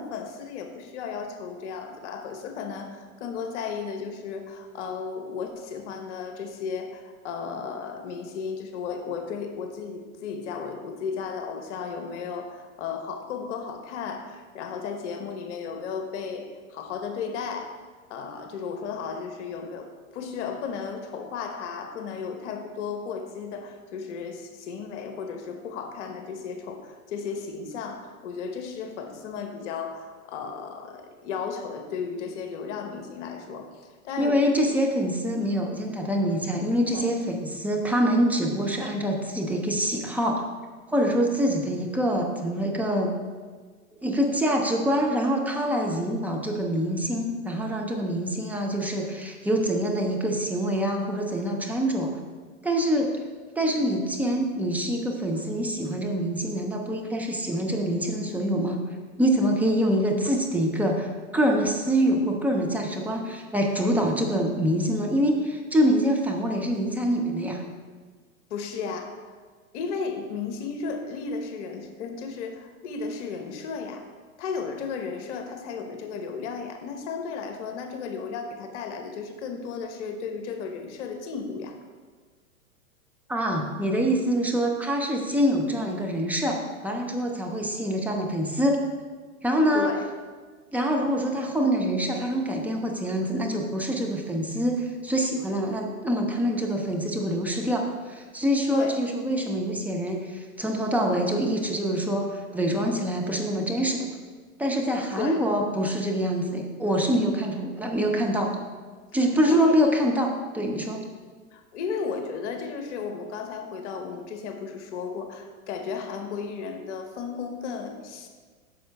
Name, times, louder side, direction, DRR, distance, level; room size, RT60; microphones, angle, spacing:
voice 1, 0.0-17.7 18.1-34.4 36.9-37.1 68.5-69.4 69.7-74.0 74.4-81.8 89.7-90.1 98.7-99.0 105.2-105.4 109.5-109.7 111.5-118.3, left 5 dB, 55° left, 5 dB, 1.2 m, -34 dB
voice 2, 34.2-40.4 40.9-43.1 44.0-52.1 52.6-53.2 53.6-58.8 59.2-67.6 83.3-88.8 89.4-89.9 90.7-104.1 104.6-108.6 109.1-111.0, equal, 5° right, 0 dB, 0.4 m, -25 dB
9.3 x 6.5 x 3.5 m, 1.5 s
hypercardioid pair, 110°, 44 cm